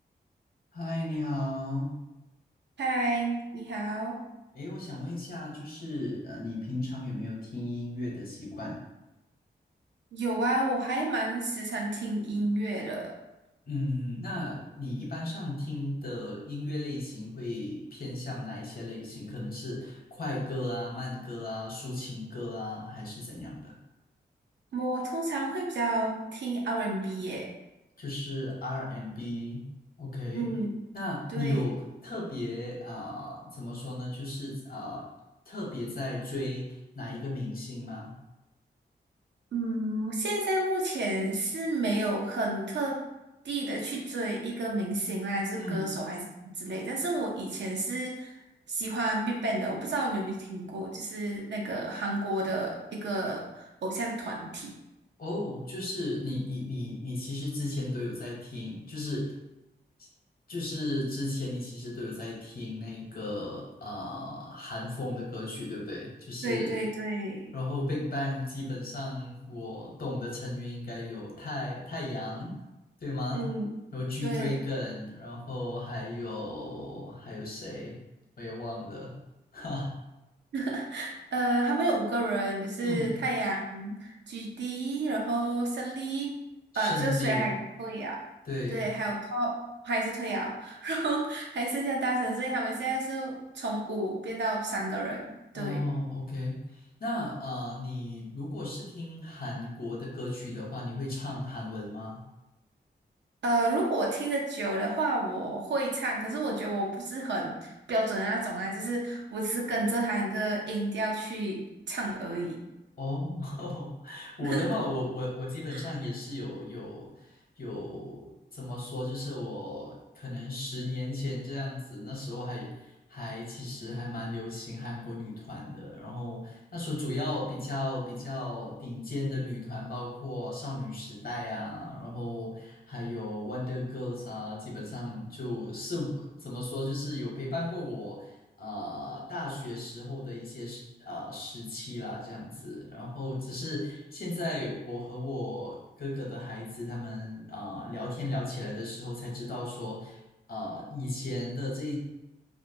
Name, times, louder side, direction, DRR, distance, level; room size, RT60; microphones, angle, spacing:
voice 1, 0.7-1.9 4.5-8.8 13.7-23.7 28.0-29.7 30.0-30.5 30.9-35.0 35.5-38.1 45.6-45.9 55.2-59.3 60.5-66.8 67.5-72.6 73.0-73.5 73.9-78.0 78.4-79.1 79.5-79.9 82.8-83.2 86.7-87.5 88.4-88.9 95.5-102.2 113.0-150.2 150.5-152.0, left 1 dB, 55° left, -3 dB, 0.9 m, -35 dB
voice 2, 2.8-4.2 10.1-13.1 24.7-27.5 30.3-30.7 31.3-31.6 39.5-43.0 43.4-46.3 46.6-48.3 48.7-54.7 66.4-67.5 73.3-73.7 74.2-74.6 80.5-86.3 86.7-88.2 88.7-89.6 89.8-95.8 103.4-112.6 114.4-114.7 115.7-115.8, right 2 dB, 80° right, -1 dB, 0.6 m, -31 dB
2.6 x 2.1 x 2.7 m, 0.97 s
cardioid pair, 65°, 18 cm